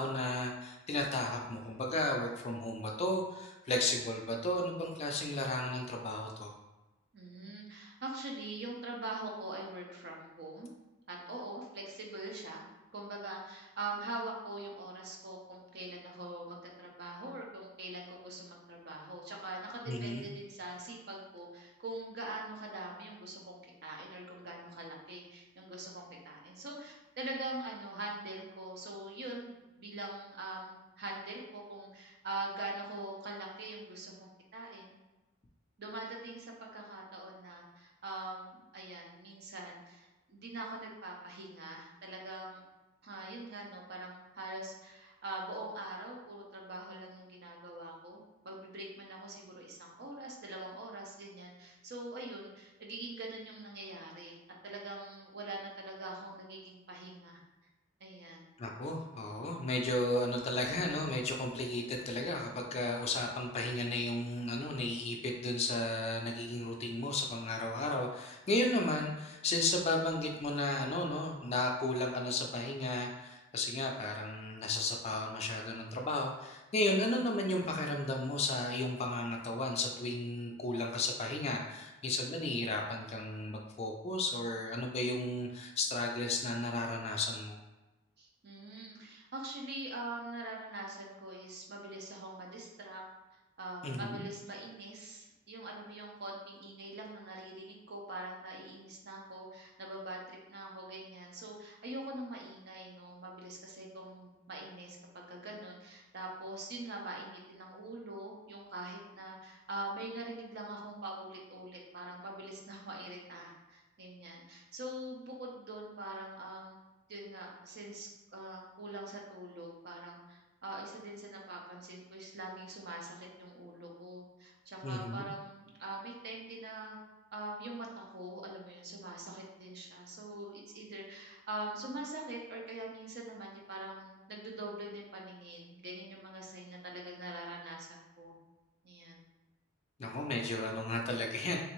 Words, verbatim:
na tinatahak mo? Kumbaga work from home ba 'to, flexible ba 'to, ano bang klaseng larangan ng trabaho 'to? Hmm, actually yung trabaho ko ay work from home at oo, flexible siya. Kumbaga, um, hawak ko yung oras ko kung kailan ako magtatrabaho or kung kailan ko gusto magtrabaho. Tsaka nakadepende Mhm. din sa sipag ko kung gaano kadami yung gusto kong kitain or kung gaano kalaki yung gusto kong kitain. So, talagang ano, handle ko. So, yun bilang um, handle ko kung ah, gaano ko kalaki yung gusto kong kitain. Dumadating sa pagkakataon na, um, ayan minsan hindi na ako nagpapahinga. Talagang, ah, yun nga 'no, parang halos, ah, buong araw puro trabaho lang yung ginagawa ko. Magbe-break man ako siguro isang oras, dalawang oras, ganyan. So ayun, nagiging gano'n yung nangyayari at talagang wala na talaga akong nagiging pahinga, ayan. Naku, oo. Medyo ano talaga 'no, medyo complicated talaga kapagka usapang pahinga na yung ano, naiipit dun sa nagiging routine mo sa pang-araw-araw. Ngayon naman, since nababanggit mo na ano 'no, na kulang ka na sa pahinga kasi nga parang nasasapawan masyado ng trabaho. Ngayon, ano naman yung pakiramdam mo sa iyong pangangatawan sa tuwing kulang ka sa pahinga? Minsan ba nahihirapan kang mag-focus or ano ba yung struggles na nararanasan mo? Hmm, actually, um, nararanasan ko is mabilis akong ma-distract. Um, Mhm. mabilis mainis, yung alam mo yung konting ingay lang na naririnig ko parang naiinis na ako, naba-bad trip na ako, ganyan. So, ayoko ng maingay 'no, mabilis kasi kung mainis kapagka gano'n. Tapos yun nga, mainitin ng ulo, yung kahit na, ah, may narinig lang akong paulit-ulit parang mabilis na mairita, ganyan. So, bukod dun parang, um, yun nga, since, ah, kulang sa tulog parang Ah, isa din sa napapansin ko is laging sumasakit yung ulo ko. Tsaka Mhm. parang, ah, may time din na, um, yung mata ko, alam mo yun, sumasakit din siya. So, it's either, um, sumasakit or kaya minsan naman, eh, parang nagdodoble na yung paningin. Ganyan yung mga sign na talagang nararanasan ko. Ayan. Naku, medyo ano nga talaga 'yan,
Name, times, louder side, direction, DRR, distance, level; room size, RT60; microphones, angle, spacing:
voice 1, 0.0-6.5 19.9-20.3 58.6-87.6 93.8-94.3 124.8-125.3 140.0-141.6, left 2 dB, 30° left, 2 dB, 0.3 m, -34 dB
voice 2, 7.1-10.7 11.1-12.6 12.9-29.5 29.8-35.0 35.8-42.6 43.0-54.4 54.6-57.4 58.0-58.5 88.2-93.0 93.6-116.8 117.1-127.0 127.3-138.4 138.8-139.3, right 2 dB, 55° right, 0 dB, 0.6 m, -44 dB
3.3 x 2.6 x 3.0 m, 1.1 s
head